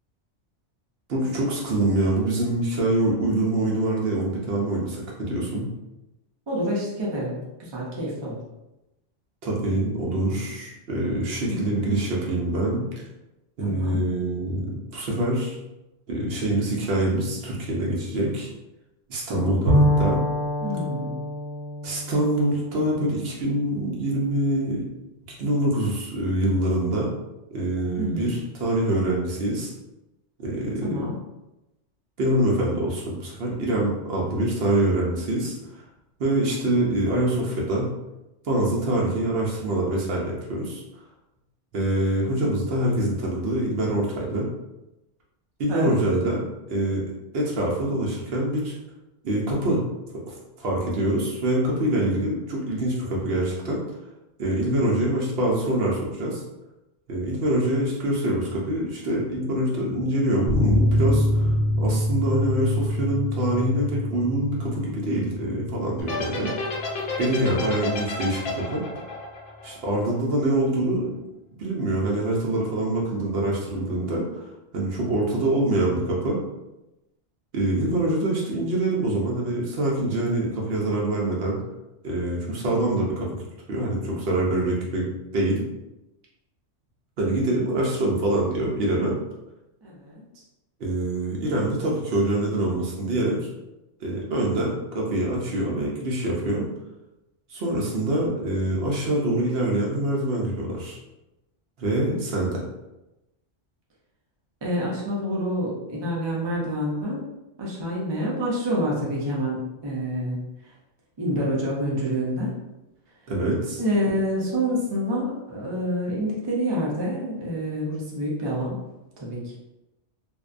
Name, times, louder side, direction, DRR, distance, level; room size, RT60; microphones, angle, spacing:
voice 1, 1.1-5.7 9.4-12.8 13.6-15.6 16.1-18.5 19.1-20.2 21.8-24.9 25.4-27.1 27.5-29.7 30.4-31.0 32.2-35.8 36.2-37.9 38.4-40.8 41.7-44.5 45.6-46.4 46.7-47.1 47.3-48.7 49.2-49.9 50.3-53.8 54.4-56.4 57.1-66.8 67.2-68.8 69.6-71.1 71.6-74.4 74.7-76.4 77.5-81.6 82.0-83.4 83.7-85.6 87.2-89.2 90.8-93.4 94.0-96.7 97.5-101.0 101.8-102.6 113.3-113.8, right 1 dB, 65° right, -3 dB, 0.8 m, -25 dB
voice 2, 6.5-8.4 11.5-11.6 11.9-12.0 13.6-14.0 19.3-19.6 20.6-21.2 28.0-28.3 30.8-31.2 45.7-45.9 89.8-90.2 104.6-107.3 107.6-110.4 111.2-112.5 113.8-118.8 119.2-119.6, equal, 40° right, -4 dB, 0.4 m, -27 dB
Bowed string instrument, 19.7-23.4, equal, 85° right, 1.0 m, -25 dB
sound 1, 60.5-67.6 67.8-67.9 68.3-68.4, left 1 dB, 45° left, 0.7 m, -26 dB
sound 2, 66.0-70.3, left 4 dB, 75° left, 1.0 m, -31 dB
2.5 x 2.1 x 2.4 m, 0.96 s
omnidirectional pair, 1.2 m